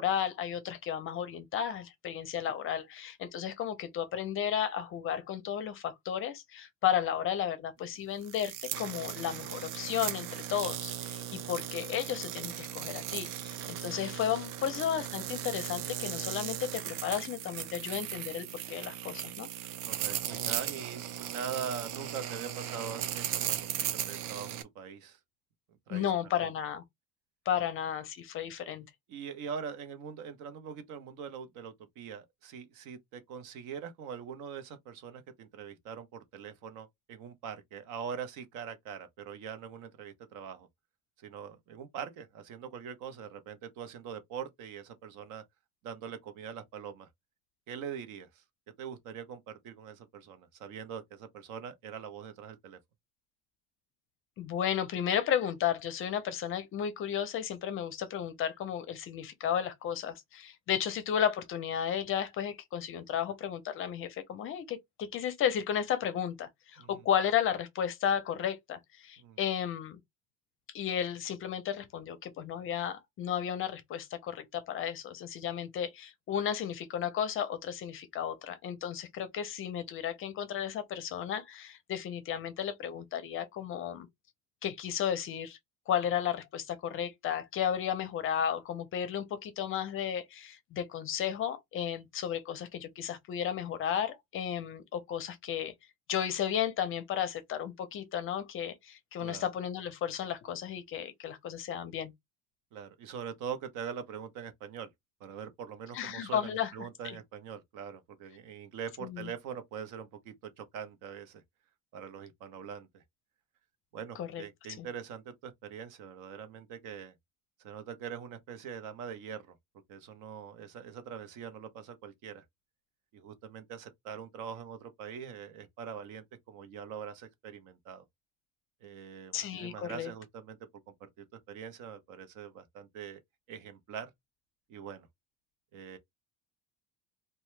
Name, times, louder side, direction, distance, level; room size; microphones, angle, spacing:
voice 1, 0.0-19.5 25.9-26.8 27.5-28.9 54.4-70.0 70.7-84.1 84.6-85.6 85.9-95.7 96.1-102.1 105.9-106.7 107.0-107.2 109.0-109.3 114.2-114.4 114.8-114.9 129.3-130.1, left 9 dB, 35° left, 0.5 m, -33 dB
sound 1, 8.2-24.6, right 11 dB, 90° right, 0.6 m, -37 dB
voice 2, 19.9-25.2 25.9-26.5 27.6-27.7 29.1-40.7 41.2-45.4 45.8-47.1 47.7-48.4 48.8-52.8 66.8-66.9 69.2-69.4 99.2-99.5 102.7-104.9 105.2-111.4 111.9-113.0 113.9-117.1 117.6-119.5 119.9-122.4 123.1-128.0 128.8-130.6 131.2-133.2 133.5-134.1 134.7-135.1 135.7-136.0, right 7 dB, 60° right, 0.9 m, -43 dB
2.7 x 2.2 x 3.2 m
cardioid pair, 140°, 35 cm